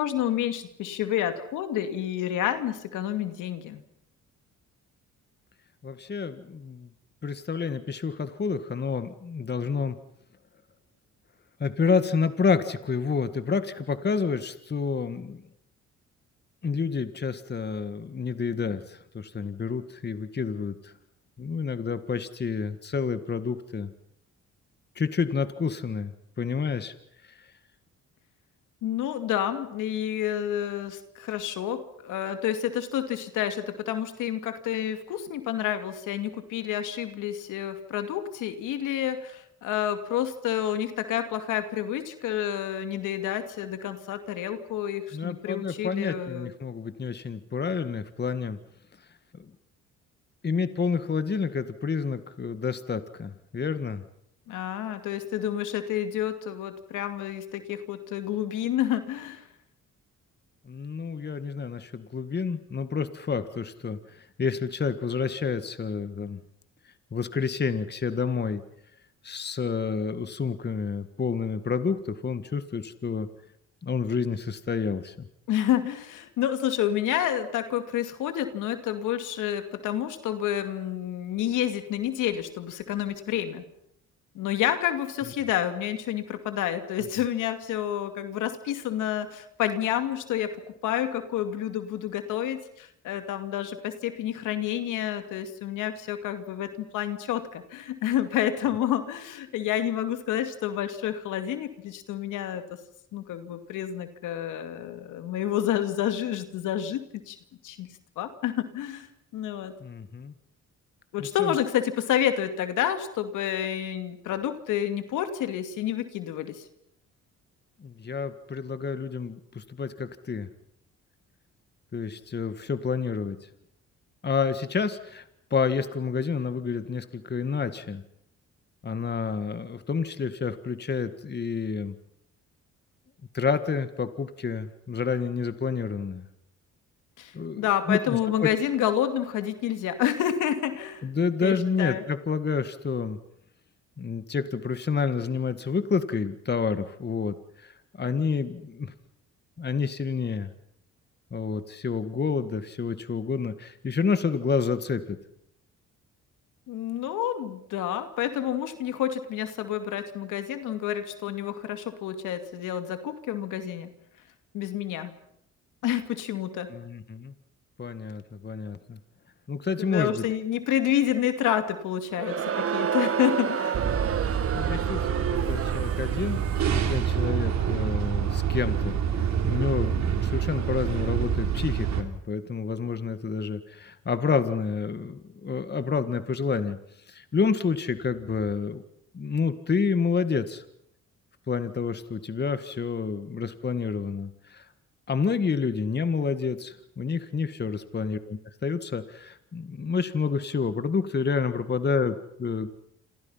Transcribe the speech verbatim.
Можно уменьшить пищевые отходы и реально сэкономить деньги? Вообще, м, представление о пищевых отходах, оно должно опираться на практику. И вот, и практика показывает, что м, люди часто не доедают то, что они берут и выкидывают. Ну, иногда почти целые продукты, чуть-чуть надкусанные, понимаешь? Ну да, и, э, с хорошо. Э, то есть это что ты считаешь? Это потому, что им как-то и вкус не понравился, и они купили, ошиблись, э, в продукте, или, э, просто у них такая плохая привычка, э, не доедать до конца тарелку, их Ну, что, я не полагаю, приучили, понятия у э них могут быть не очень правильные в плане э, иметь полный холодильник- это признак, э, достатка, верно? А, то есть ты думаешь, это идет вот прямо из таких вот глубин? Ну, я не знаю насчет глубин, но просто факт, то что если человек возвращается, там, в воскресенье к себе домой с, э, сумками, полными продуктов, он чувствует, что он в жизни состоялся. Ну, слушай, у меня такое происходит, но это больше потому, чтобы, м, не ездить на неделю, чтобы сэкономить время. Но я как бы всё Мгм. съедаю, у меня ничего не пропадает. То есть у Мгм. меня всё как бы расписано по дням, что я покупаю, какое блюдо буду готовить, э, там даже по степени хранения. То есть у меня всё как бы в этом плане чётко. Поэтому я не могу сказать, что большой холодильник лично у меня- это с ну, как бы признак, э, моего за зажиж зажиточничества. Ну вот. Мгм. Вот что Это можно, кстати, посоветовать тогда, чтобы и продукты не портились и не выкидывались? Я предлагаю людям поступать как ты. То есть, э, всё планировать. А сейчас поездка в магазин, она выглядит несколько иначе. Она, в том числе, вся включает и траты, покупки заранее незапланированные. Э, Да, ну, то поэтому есть в такой магазин голодным ходить нельзя, Да я даже нет, считаю. я полагаю, что, м, те, кто профессионально занимается выкладкой товаров, вот, они они сильнее, вот, всего голода, всего чего угодно, и всё равно что-то глаз зацепит. Ну да, поэтому муж не хочет меня с собой брать в магазин. Он говорит, что у него хорошо получается делать закупки в магазине без меня почему-то. Мгм. Понятно, понятно. Ну, кстати, Потому может что быть. не непредвиденные траты получаются какие-то. Здесь лучше поступать человек один, когда человек, э, с кем-то. У него совершенно по-разному работает психика, поэтому, возможно, это даже оправданное, э, оправданное пожелание. В любом случае, как бы, ну, ты молодец в плане того, что у тебя всё распланировано. А многие люди не молодец, у них не всё распланировано. Остается, м, очень много всего. Продукты реально пропадают, э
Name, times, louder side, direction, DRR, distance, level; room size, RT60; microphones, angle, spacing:
voice 1, 0.0-3.8 28.8-46.5 54.5-59.4 75.5-83.6 84.3-90.6 90.8-102.6 103.1-107.4 107.6-107.9 108.2-109.1 109.3-109.7 111.1-116.6 137.2-141.1 141.4-142.0 156.7-163.9 164.5-165.1 165.8-166.7 169.8-173.8, left 11 dB, 90° left, 8 dB, 2.5 m, -29 dB
voice 2, 5.8-6.9 7.2-10.0 11.6-15.4 16.6-20.9 21.4-23.9 25.0-26.9 45.1-48.6 50.4-54.0 60.7-66.4 67.1-68.6 69.2-73.3 73.8-75.3 109.8-110.3 111.2-111.6 117.8-120.5 121.9-123.4 124.2-125.2 125.5-128.0 128.8-132.0 133.3-136.3 137.3-138.5 141.0-143.2 144.0-148.9 149.6-150.5 151.3-155.2 166.7-167.3 167.8-169.0 169.5-170.3 174.5-176.4 176.7-186.8 187.1-188.8 189.1-190.6 191.5-194.7 195.1-202.7, left 5 dB, 35° left, 11 dB, 1.7 m, -29 dB
Crowd, 172.1-177.1, right 8 dB, 50° right, 1.4 m, -30 dB
sound 1, 173.7-182.0, right 8 dB, 65° right, 3.4 m, -27 dB
28.0 x 27.0 x 5.7 m, 0.73 s
cardioid pair, 90°, 30 cm